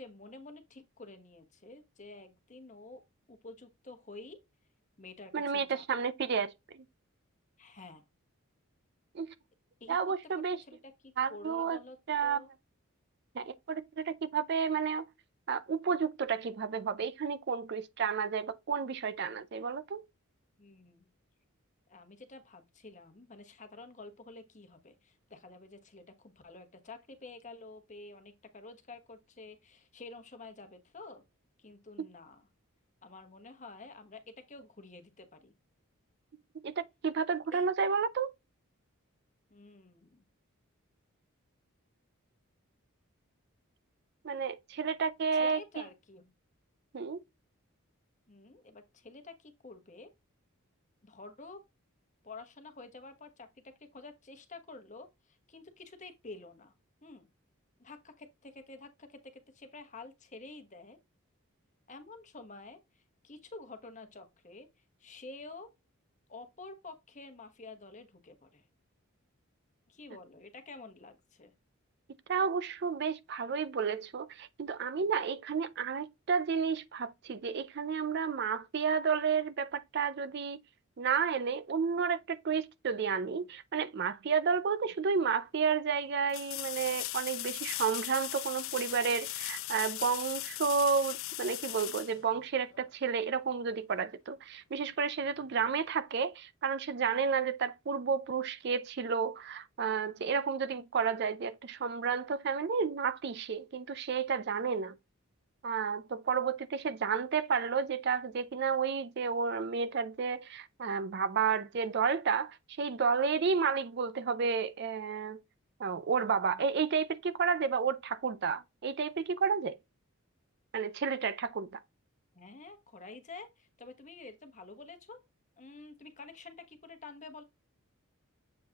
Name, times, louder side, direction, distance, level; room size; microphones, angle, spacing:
voice 1, 0.0-3.0 3.3-4.4 5.0-5.8 7.6-8.0 9.8-10.0 10.6-12.0 12.2-12.5 20.6-21.1 21.9-31.2 31.6-32.5 33.0-35.5 37.5-37.7 39.5-40.2 45.3-46.3 48.3-50.1 51.0-51.6 52.2-56.7 57.0-57.3 57.8-61.0 61.9-64.7 65.0-65.7 66.3-68.6 69.9-71.5 122.3-125.2 125.6-127.4, left 3 dB, 35° left, 1.1 m, -50 dB
voice 2, 5.3-6.8 9.1-9.3 9.9-10.6 11.2-11.8 12.1-12.5 13.3-15.1 15.5-20.0 36.6-38.3 44.2-45.6 46.9-47.2 72.3-80.6 81.0-104.9 105.6-115.4 115.8-119.8 120.7-121.8, right 6 dB, 50° right, 0.4 m, -31 dB
sound 1, 84.9-85.0 86.3-92.9 95.8-95.9, left 17 dB, 65° left, 0.4 m, -39 dB
7.5 x 4.5 x 2.8 m
head